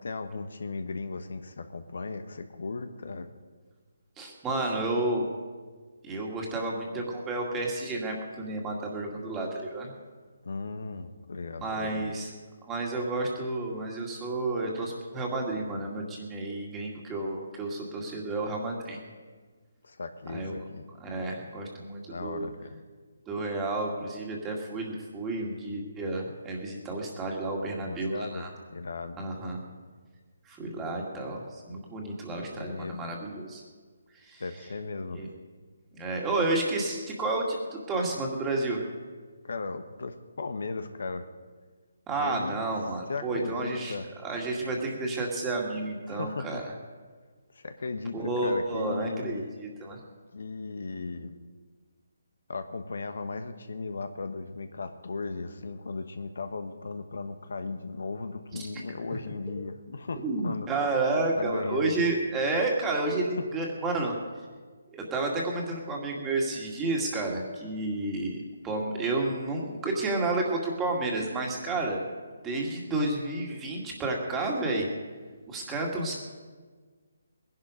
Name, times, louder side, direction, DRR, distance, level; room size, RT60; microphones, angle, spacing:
voice 1, 0.0-3.3 10.4-12.1 19.8-20.9 22.1-22.8 27.9-29.2 32.5-33.0 34.4-35.3 39.4-41.3 42.1-42.6 43.1-44.1 46.1-46.6 47.5-49.4 50.3-51.4 52.5-60.7 61.4-62.0, left 3 dB, 70° left, 9 dB, 1.2 m, -36 dB
voice 2, 4.2-5.3 6.0-9.9 11.6-12.3 12.6-19.0 20.3-20.6 21.0-22.5 23.3-28.5 29.2-29.6 30.5-33.6 34.1-34.4 35.1-35.3 35.9-38.8 42.1-44.0 44.2-46.6 48.1-50.0 60.2-64.1 64.9-72.0 72.4-74.9 75.5-76.1, right 2 dB, 10° right, 0 dB, 2.2 m, -31 dB
19.0 x 11.0 x 5.2 m, 1.5 s
hypercardioid pair, 160°, 0 cm